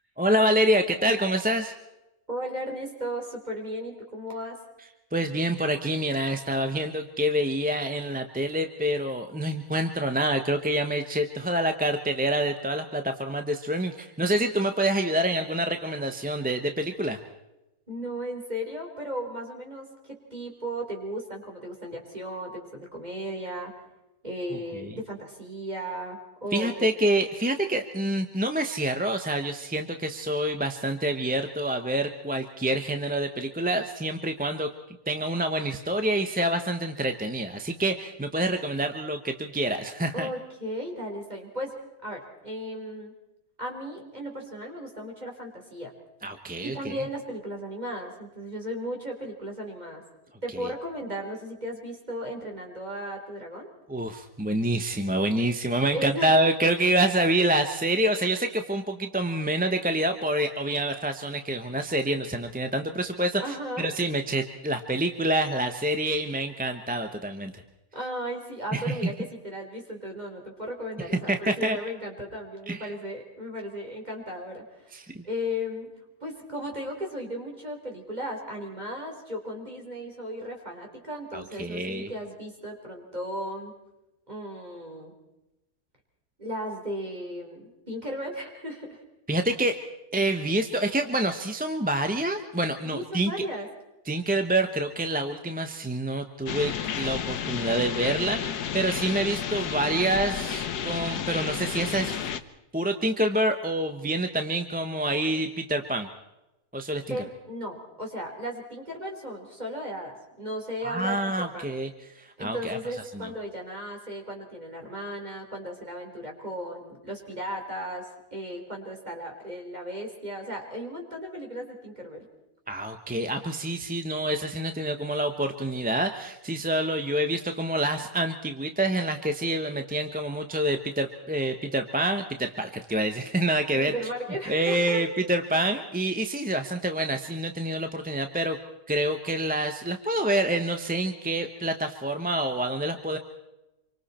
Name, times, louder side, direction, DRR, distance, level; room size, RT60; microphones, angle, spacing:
voice 1, 0.2-1.7 5.1-17.2 24.7-24.9 26.5-34.7 35.1-40.3 46.2-47.0 50.6-50.7 53.9-67.5 68.7-69.1 71.3-71.8 72.7-72.9 74.9-75.2 81.3-82.1 89.3-89.8 90.1-93.4 94.1-102.2 102.7-106.1 106.7-107.2 110.8-111.9 112.1-112.8 113.1-113.3 122.7-133.9 134.5-138.6 138.9-143.2, right 1 dB, 5° right, 6 dB, 0.8 m, -27 dB
voice 2, 2.3-4.6 17.9-23.8 24.2-26.9 40.1-41.8 42.0-43.1 43.6-45.9 46.6-50.0 50.4-53.7 55.9-56.4 63.4-63.9 67.9-75.9 76.2-83.7 84.3-85.1 86.4-89.0 92.8-93.7 107.1-111.7 112.4-122.3 133.7-135.0, equal, 25° right, 1 dB, 4.2 m, -35 dB
sound 1, 96.5-102.4, left 8 dB, 85° left, 1.5 m, -32 dB
27.0 x 24.5 x 4.4 m, 0.96 s
omnidirectional pair, 1.6 m